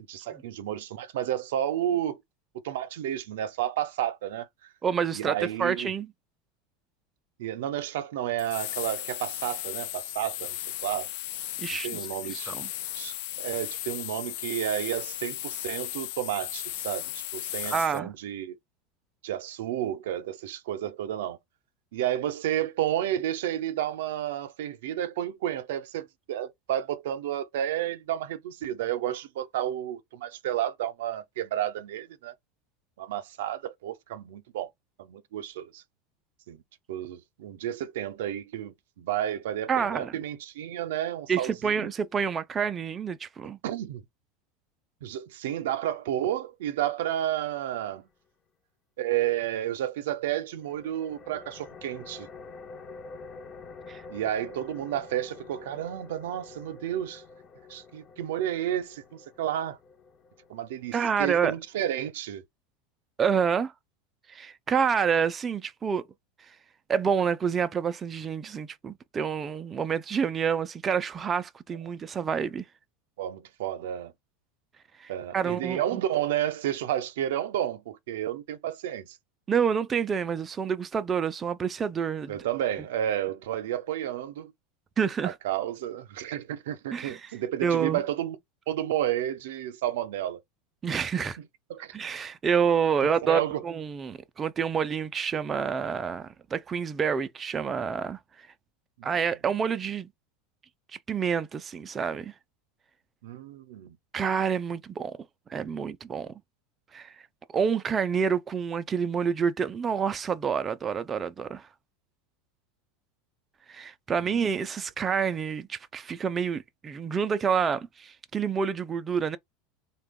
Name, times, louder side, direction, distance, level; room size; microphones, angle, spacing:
voice 1, 0.0-2.2 2.6-4.5 5.1-5.9 7.4-11.1 11.7-12.5 12.9-18.5 19.2-21.4 21.9-32.3 33.0-34.7 35.0-35.8 36.5-36.6 36.9-41.9 43.4-44.0 45.0-48.0 49.0-52.3 54.1-57.2 57.7-59.8 60.5-62.4 73.2-74.1 75.1-79.2 82.3-84.5 85.2-88.4 88.7-90.4 91.4-91.9 93.2-93.6 99.0-99.1 103.2-104.0 114.2-114.6, right 12 dB, 85° right, 0.6 m, -31 dB
voice 2, 4.8-6.1 11.6-12.0 12.3-12.7 17.6-18.1 39.7-40.1 41.3-43.6 53.9-54.0 60.9-61.5 63.2-63.7 64.3-66.1 66.9-72.6 75.0-76.0 79.5-82.4 85.0-85.3 86.9-87.2 87.6-88.0 90.8-91.4 91.9-98.2 99.0-100.1 101.1-102.3 104.1-105.1 105.5-106.3 106.9-107.1 107.5-111.7 113.7-119.4, right 6 dB, 20° right, 0.3 m, -28 dB
sound 1, 8.4-18.0, left 16 dB, 65° left, 0.4 m, -36 dB
sound 2, 50.6-62.0, left 4 dB, 25° left, 0.7 m, -48 dB
3.7 x 2.2 x 3.5 m
supercardioid pair, 155°, 0 cm